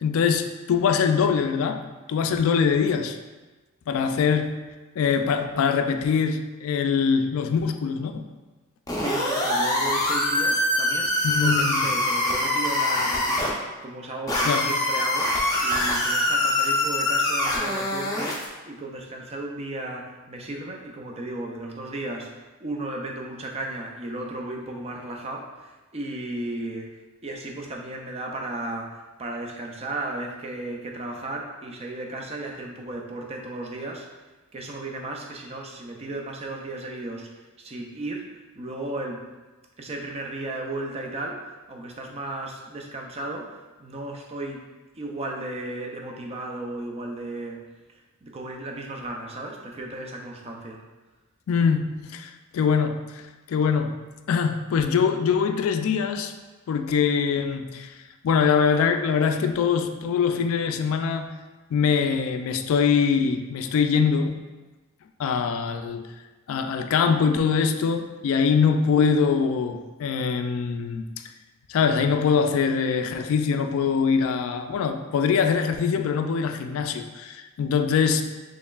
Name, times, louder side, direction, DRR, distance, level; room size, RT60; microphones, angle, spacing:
voice 1, 0.0-3.2 3.9-4.5 5.0-8.3 11.2-11.9 14.4-14.7 51.5-53.2 53.5-54.0 54.3-56.3 56.7-57.9 58.2-61.3 61.7-64.4 65.2-66.1 66.5-71.0 71.7-78.3, left 6 dB, 65° left, 8 dB, 0.3 m, -23 dB
sound 1, 8.9-13.5 14.3-18.5, left 1 dB, 15° left, 0.6 m, -24 dB
voice 2, 8.9-34.1 34.5-38.3 38.6-39.3 39.8-44.6 44.9-47.6 48.2-50.8, right 2 dB, 30° right, 1 dB, 0.4 m, -35 dB
4.4 x 3.0 x 2.3 m, 1.2 s
head